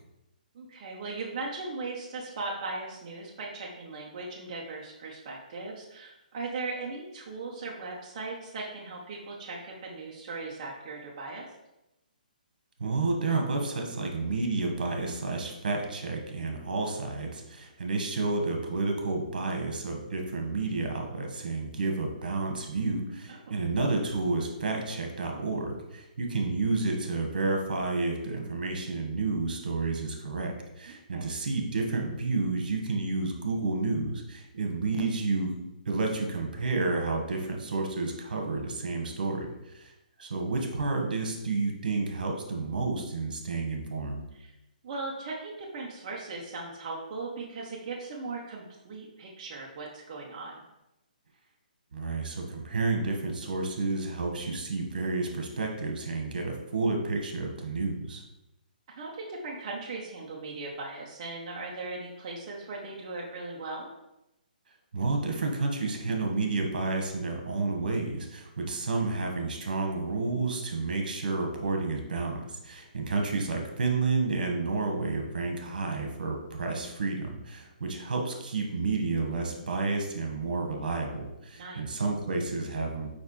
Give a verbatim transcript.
Okay, well, you've mentioned ways to spot biased news by checking language and diverse perspectives. Are there any tools or websites that can help people check if a news story is accurate or biased? Well, there are websites like Media Bias slash Fact Check and All Sides, and they show the political bias of different media outlets and give a balanced view. And Oh, another tool is fact check dot org. You can use it to verify if the information in news stories is correct. And to okay. see different views, you can use Google News. It leads you, it lets you compare how different sources cover the same story. So, which part of this do you think helps the most in staying informed? Well, checking different sources sounds helpful because it gives a more complete picture of what's going on. Right, so comparing different sources helps you see various perspectives and get a fuller picture of the news. How do different countries handle media bias, and are there any places where they do it really well? While different countries handle media bias in their own ways, with some having strong rules to make sure reporting is balanced. And countries like Finland and Norway rank high for press freedom, which helps keep media less biased and more reliable. And Nice. some places have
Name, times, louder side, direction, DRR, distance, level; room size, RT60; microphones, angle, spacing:
voice 1, 0.5-11.4 23.3-23.5 30.9-31.3 44.3-44.5 44.8-50.6 58.9-63.9 81.6-82.0, right 3 dB, 30° right, -3 dB, 0.8 m, -38 dB
voice 2, 12.8-35.5 35.8-39.5 39.7-39.9 40.2-44.2 51.9-58.2 64.9-83.1, right 3 dB, 70° right, 3 dB, 1.4 m, -30 dB
6.4 x 5.1 x 3.2 m, 0.92 s
hypercardioid pair, 170°, 5 cm